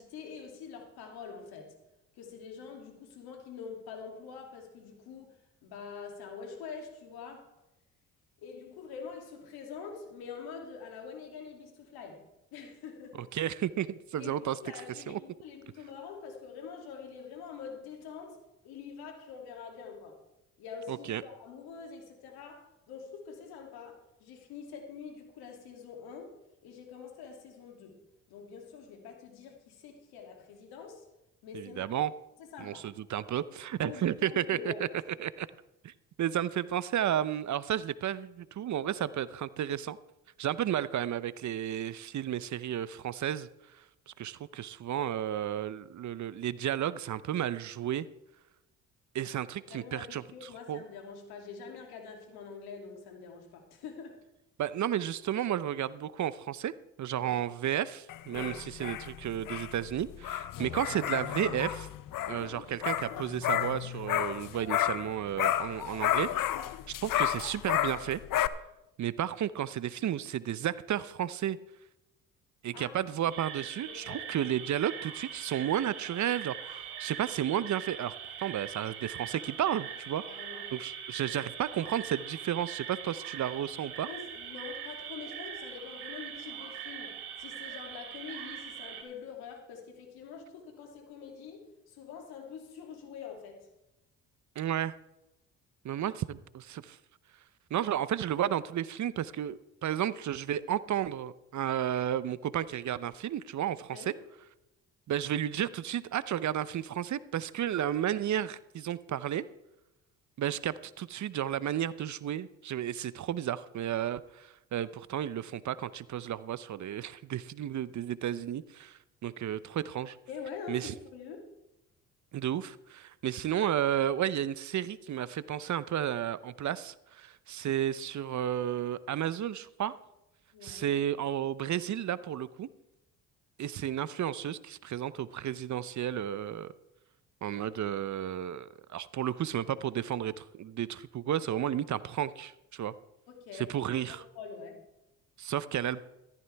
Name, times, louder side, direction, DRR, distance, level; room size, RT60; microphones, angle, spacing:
voice 1, 0.0-1.7 2.2-5.3 5.6-7.5 8.4-12.3 12.5-13.3 14.2-18.4 18.6-20.2 20.6-26.3 26.6-28.0 28.3-31.0 31.4-32.0 32.4-32.9 33.8-34.8 49.7-54.2 57.1-57.4 58.3-58.6 60.5-60.8 72.7-73.2 73.9-74.3 80.3-80.7 84.1-93.7 103.9-104.1 120.3-121.5 130.5-131.0 143.3-143.8 144.1-144.8, left 6 dB, 80° left, 2 dB, 2.8 m, -45 dB
voice 2, 13.3-14.6 15.1-15.2 20.9-21.2 31.5-32.1 32.6-34.9 35.2-35.5 35.8-35.9 36.2-40.0 40.4-43.5 44.1-48.1 49.1-50.8 54.6-56.7 57.0-61.9 62.3-66.3 66.9-68.2 69.0-71.6 72.6-80.2 80.7-84.1 94.6-94.9 95.8-97.0 97.7-104.1 105.1-109.4 110.4-120.2 120.7-120.9 122.3-130.0 130.6-132.7 133.6-136.7 137.4-142.9 143.5-144.2 145.4-146.0, right 10 dB, 50° right, 17 dB, 0.7 m, -32 dB
sound 1, 58.1-65.1 65.4-68.5, left 12 dB, 60° left, 0.7 m, -32 dB
sound 2, 73.3-89.0, right 8 dB, 75° right, 3.3 m, -42 dB
15.0 x 13.0 x 3.5 m, 0.91 s
supercardioid pair, 60°, 37 cm